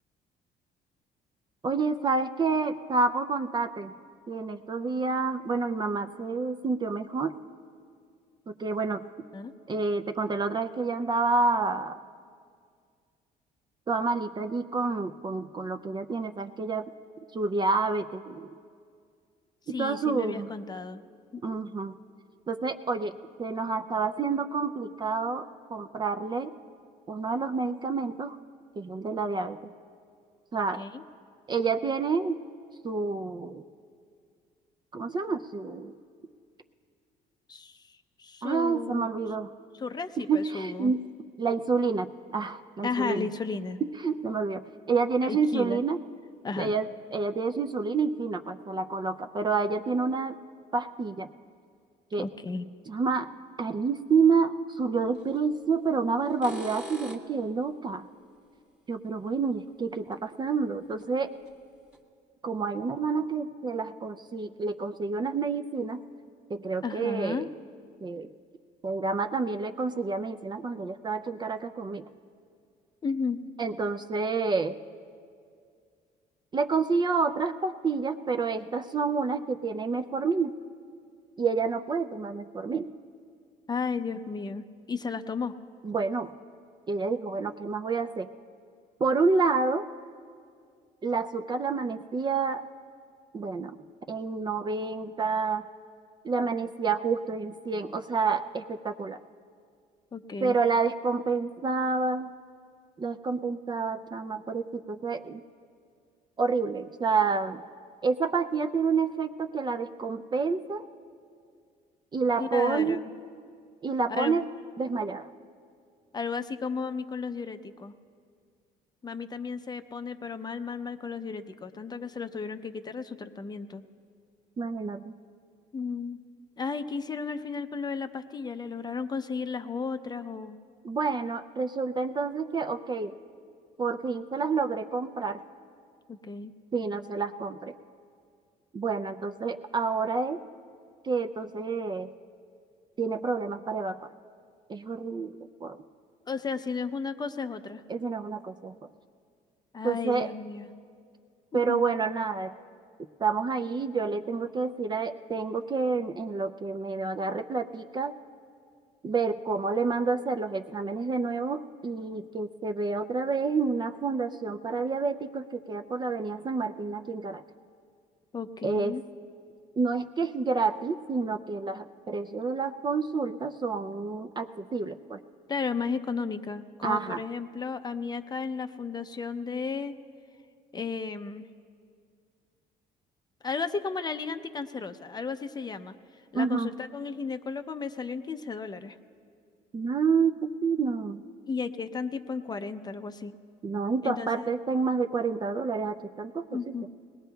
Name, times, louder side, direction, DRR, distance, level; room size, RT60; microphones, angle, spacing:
voice 1, 1.6-3.9 4.3-7.4 8.5-9.1 9.7-12.0 13.9-16.9 17.3-18.5 19.7-20.5 21.4-22.0 22.5-25.5 25.7-26.5 27.1-28.4 28.8-29.6 30.5-30.8 31.5-32.4 32.8-33.6 34.9-36.0 38.4-39.5 40.3-41.0 41.4-43.3 44.0-46.0 46.6-50.4 50.7-51.3 52.1-52.3 52.9-53.3 53.6-58.1 58.9-61.3 62.4-66.0 66.5-67.4 68.0-68.3 68.8-72.0 73.6-74.8 76.5-80.5 81.4-82.9 85.8-86.3 86.9-88.3 89.0-89.9 91.0-92.7 93.3-93.8 94.1-95.7 96.2-99.2 100.4-102.3 103.0-105.4 106.4-107.6 108.0-110.8 112.1-113.0 113.8-114.5 114.8-115.3 124.6-125.2 130.8-133.1 133.8-135.4 136.7-137.7 138.7-140.4 141.0-142.1 143.0-144.1 144.7-145.8 147.9-148.7 149.8-150.3 151.5-152.5 153.2-158.1 159.0-167.4 168.6-168.9 169.8-175.2 176.8-177.2 186.3-186.7 189.7-191.2 193.6-196.9, right 4 dB, 25° right, 7 dB, 0.4 m, -29 dB
voice 2, 19.7-21.0 21.3-21.6 30.8-31.0 37.5-39.1 39.8-40.9 42.8-43.8 45.2-45.8 46.4-46.7 52.2-52.7 66.8-67.5 73.0-73.4 83.7-85.6 100.1-100.6 112.4-113.1 114.1-114.4 116.1-117.9 119.0-123.8 125.7-126.2 126.6-130.6 136.1-136.5 146.3-147.8 149.7-150.7 151.5-151.9 168.3-169.0 175.5-180.0 180.7-181.5 183.4-185.9 186.3-189.0 191.5-193.3 194.0-194.5 196.5-196.9, left 5 dB, 25° left, 9 dB, 0.5 m, -34 dB
sound 1, 55.2-55.4 56.2-57.5 60.1-60.2 61.0-61.1 61.5-61.6 61.9-62.0, left 1 dB, 5° right, 1.4 m, -41 dB
21.0 x 19.0 x 2.3 m, 2.2 s
cardioid pair, 110°, 17 cm